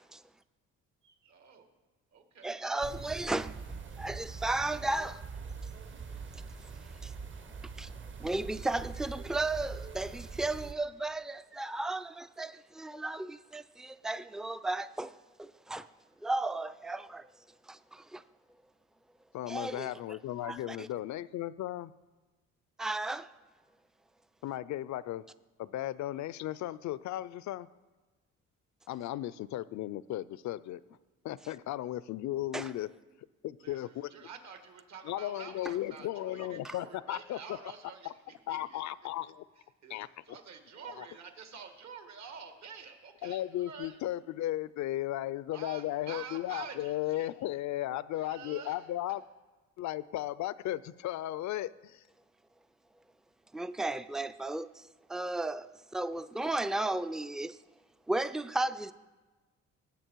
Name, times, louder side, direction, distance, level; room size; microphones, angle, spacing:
voice 1, 1.0-1.7 2.1-2.9 33.6-38.2 38.5-38.8 39.6-44.1 45.5-47.3 48.1-48.9, right 6 dB, 65° right, 1.7 m, -48 dB
voice 2, 2.4-3.6 4.0-5.2 6.3-6.4 7.0-7.1 7.8-7.9 8.2-15.1 15.4-15.9 16.2-17.3 17.7-18.2 19.5-19.9 20.4-20.9 22.8-23.3 32.5-32.7 36.6-36.8 53.5-57.6 58.1-58.9, right 2 dB, ahead, 0.3 m, -34 dB
sound 1, 2.8-10.7, right 5 dB, 40° right, 0.9 m, -43 dB
voice 3, 19.3-21.9 24.4-25.2 25.6-27.7 28.9-30.8 31.2-32.9 33.4-34.1 35.0-37.4 38.5-39.4 39.9-40.1 41.0-41.1 43.2-49.2 49.8-52.0, left 14 dB, 70° left, 0.5 m, -35 dB
18.5 x 7.1 x 4.6 m
cardioid pair, 90°, 30 cm